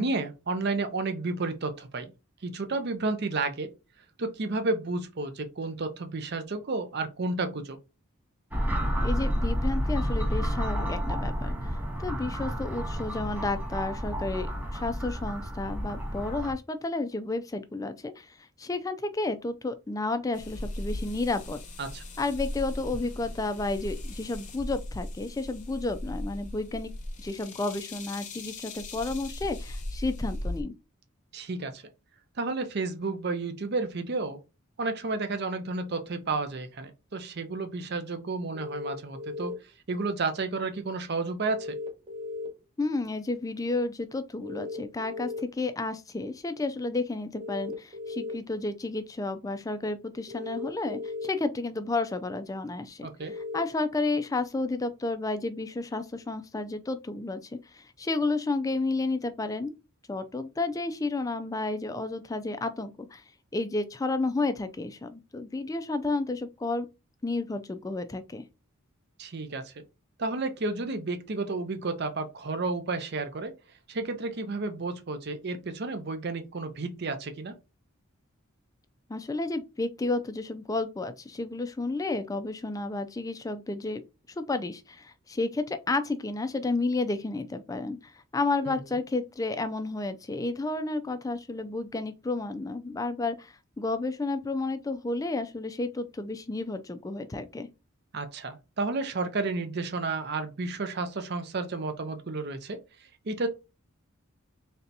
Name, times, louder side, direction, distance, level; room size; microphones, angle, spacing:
voice 1, 0.0-2.1 2.4-3.7 4.2-7.8 21.8-22.0 31.3-31.8 32.4-34.4 34.8-39.5 39.9-41.8 53.0-53.3 69.2-69.7 70.2-73.5 73.9-77.5 88.7-88.8 98.1-102.8 103.2-103.5, right 3 dB, 50° right, 0.5 m, -31 dB
sound 1, 8.5-16.5, equal, 10° right, 0.7 m, -30 dB
voice 2, 9.0-11.7 12.0-21.6 22.2-26.9 27.2-30.7 42.8-59.7 60.1-63.2 63.5-66.9 67.2-68.5 79.1-84.0 84.4-97.7, left 3 dB, 15° left, 0.3 m, -31 dB
sound 2, 20.3-30.6, left 1 dB, 35° left, 0.7 m, -38 dB
sound 3, 38.5-39.5 41.5-42.5 44.4-45.4 47.3-48.3 50.3-51.3 53.2-53.6, left 3 dB, 25° right, 1.1 m, -37 dB
3.3 x 2.7 x 4.0 m
head